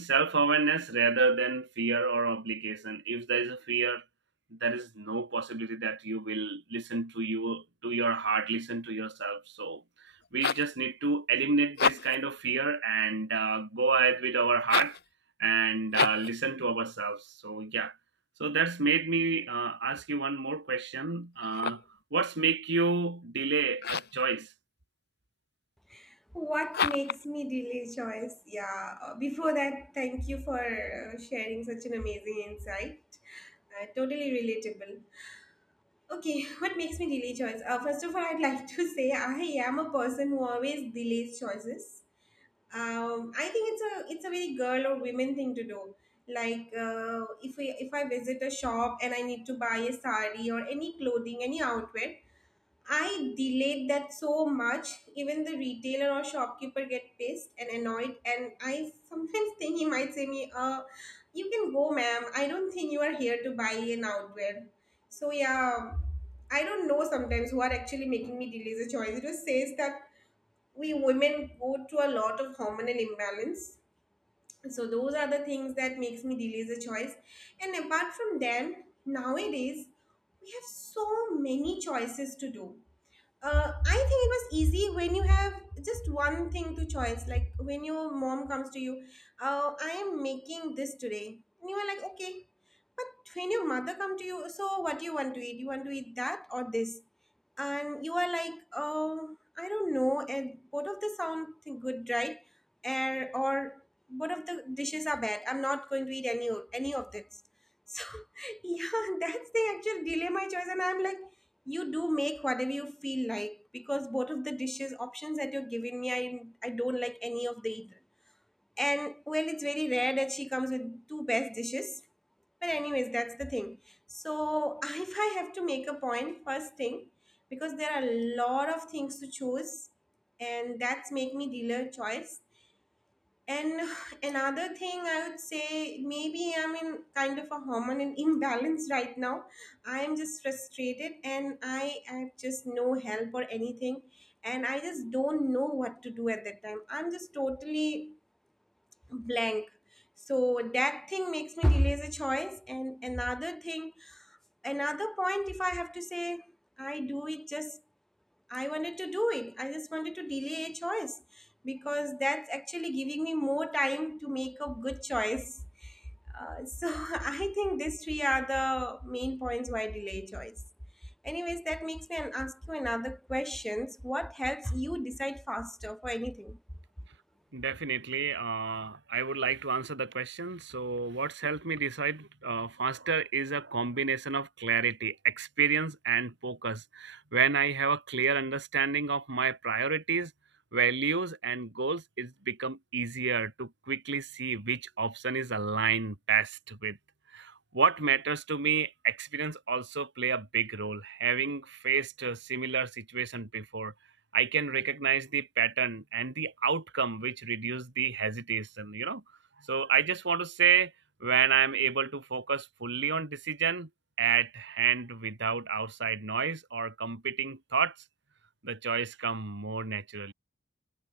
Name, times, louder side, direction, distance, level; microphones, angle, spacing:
voice 1, 0.0-4.0 4.5-9.8 10.3-15.0 15.4-17.9 18.4-21.8 22.1-24.5 177.5-190.3 190.7-197.0 197.3-203.9 204.3-209.2 209.7-210.9 211.2-213.9 214.2-217.9 218.6-220.3, right 5 dB, 65° right, 2.1 m, -29 dB
sound 1, 10.1-10.7 11.7-12.3 14.6-15.0 15.9-16.4 21.4-22.0 23.8-24.2 26.7-27.2, left 6 dB, 55° left, 1.2 m, -30 dB
voice 2, 25.9-33.0 33.3-35.5 36.1-41.9 42.7-45.9 46.3-52.2 52.9-64.7 65.1-66.1 66.5-70.1 70.8-73.7 74.6-79.9 80.4-82.8 83.4-92.4 93.0-97.0 97.6-102.4 102.8-103.8 104.1-107.3 107.9-111.3 111.7-118.0 118.8-122.0 122.6-123.8 124.1-127.1 127.5-129.8 130.4-132.3 133.5-144.0 144.4-148.2 149.1-149.7 150.3-154.2 154.6-156.5 156.8-157.8 158.5-166.0 166.3-170.6 171.2-176.6, equal, ahead, 4.6 m, -33 dB
head